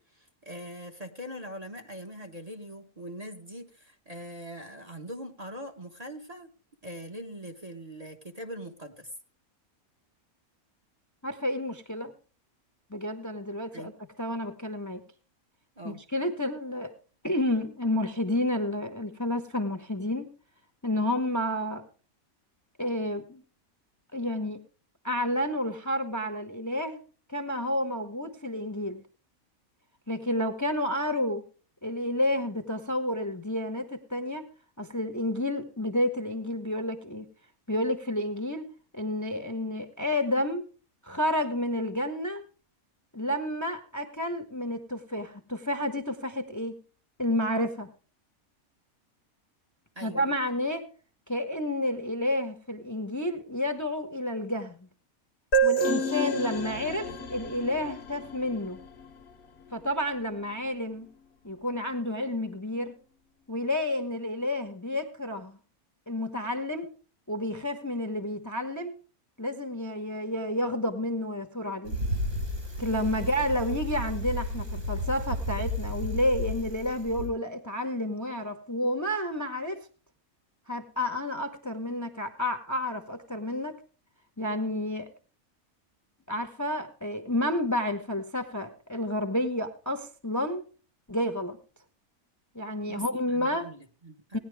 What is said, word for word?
آه، فكانوا العلماء أيامها جاليليو والناس دي آه، عندهم آراء مخالفة آه، للي في الكتاب المقدس. عارفة ايه المشكلة؟ بجد انا دلوقتي أيوة. ادركتها وانا بتكلم معاكي. اه مشكلة ال- الملحدين ال- الفلاسفة الملحدين ان هم آه، يعني اعلنوا الحرب على الاله كما هو موجود في الانجيل. لكن لو كانوا قروا الاله بتصور الديانات التانية، اصل الانجيل بداية الانجيل بيقولك ايه؟ بيقولك في الانجيل ان ان ادم خرج من الجنة لما اكل من التفاحة. التفاحة دي تفاحة ايه؟ المعرفة. فده ايوه معناه كأن الاله في الانجيل يدعو الى الجهل، والإنسان لما عرف الإله خاف منه. فطبعا لما عالم يكون عنده علم كبير ويلاقي إن الإله بيكره المتعلم وبيخاف من اللي بيتعلم، لازم ي- ي- ي- يغضب منه ويثور عليه. لكن لما جاء لو يجي عندنا احنا في الفلسفة بتاعتنا ويلاقي إن الإله بيقول له لا اتعلم واعرف، ومهما عرفت هبقى أنا أكتر منك، أع- أعرف أكتر منك. يعني عارفة آه، منبع الفلسفة الغربية أصلا جاي غلط. يعني بس هم انا بقول لك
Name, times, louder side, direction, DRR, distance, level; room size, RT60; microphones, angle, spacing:
voice 1, 0.0-6.5 6.8-9.1 13.7-13.9 15.8-16.0 49.9-50.3 73.1-73.5 92.9-94.4, equal, 30° right, 4 dB, 1.2 m, -42 dB
voice 2, 11.2-12.1 12.9-13.9 14.2-15.0 15.8-16.9 17.2-20.3 20.8-21.8 22.8-23.4 24.1-24.6 25.0-27.0 27.3-29.0 30.1-31.4 31.8-34.5 34.8-37.2 37.7-40.7 41.0-42.4 43.1-46.7 47.2-47.9 50.0-50.9 51.3-54.9 55.6-58.8 59.7-61.1 61.4-62.9 63.5-65.6 66.1-66.9 67.3-69.0 69.4-72.0 72.8-79.9 80.7-83.8 84.4-85.1 86.3-90.6 91.1-91.6 92.5-93.7 94.3-94.4, left 1 dB, 15° left, 8 dB, 0.9 m, -30 dB
sound 1, 55.5-59.1, right 4 dB, 50° left, 1.2 m, -29 dB
Bicycle, 71.9-77.3, left 1 dB, 65° right, 5.0 m, -33 dB
17.5 x 10.0 x 3.4 m, 0.36 s
omnidirectional pair, 1.5 m